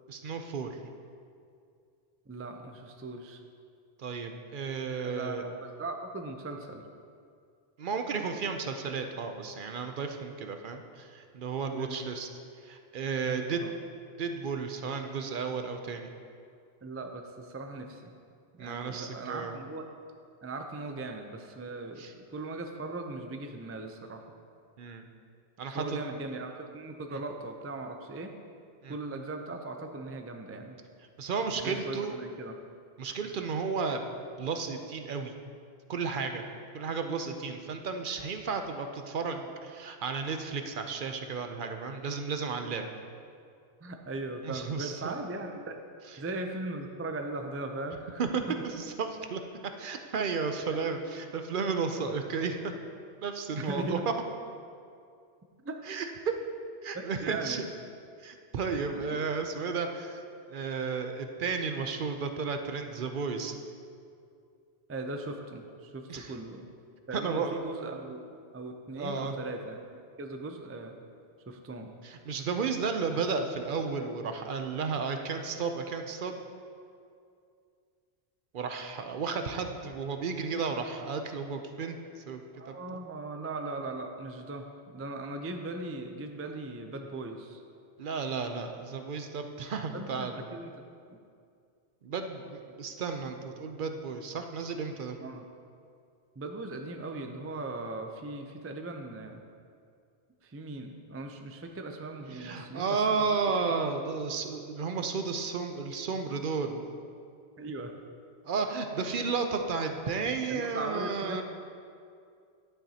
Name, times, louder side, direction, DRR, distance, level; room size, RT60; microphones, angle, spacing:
voice 1, 0.1-0.8 4.0-5.4 7.8-12.3 12.6-13.6 14.2-16.1 18.6-19.6 22.0-22.1 24.8-25.1 25.6-26.0 28.8-29.0 31.2-32.2 33.0-35.3 35.9-36.4 36.7-42.8 44.4-45.1 48.2-49.4 49.8-52.7 53.2-54.0 55.9-56.4 56.8-57.7 58.2-60.2 60.5-63.5 66.1-66.3 67.1-67.6 69.0-69.3 72.0-76.3 78.5-82.0 82.3-83.0 88.0-90.5 92.0-95.2 102.3-106.8 108.5-111.4, right 5 dB, 60° right, 6 dB, 0.7 m, -33 dB
voice 2, 2.3-3.4 4.9-6.8 11.7-12.0 13.3-13.7 16.8-18.1 18.5-19.8 20.4-24.2 25.7-28.3 28.9-30.8 31.5-32.5 43.8-45.8 46.2-48.2 52.0-52.1 53.6-54.0 55.6-55.8 56.9-57.6 58.9-59.2 64.9-66.7 67.1-68.2 68.5-71.0 71.5-71.9 82.5-87.6 89.9-90.7 91.1-91.2 95.2-95.4 96.4-99.4 100.4-103.3 107.6-107.9 110.5-111.4, right 2 dB, 25° right, 4 dB, 0.3 m, -39 dB
10.5 x 8.9 x 2.8 m, 2.3 s
omnidirectional pair, 1.1 m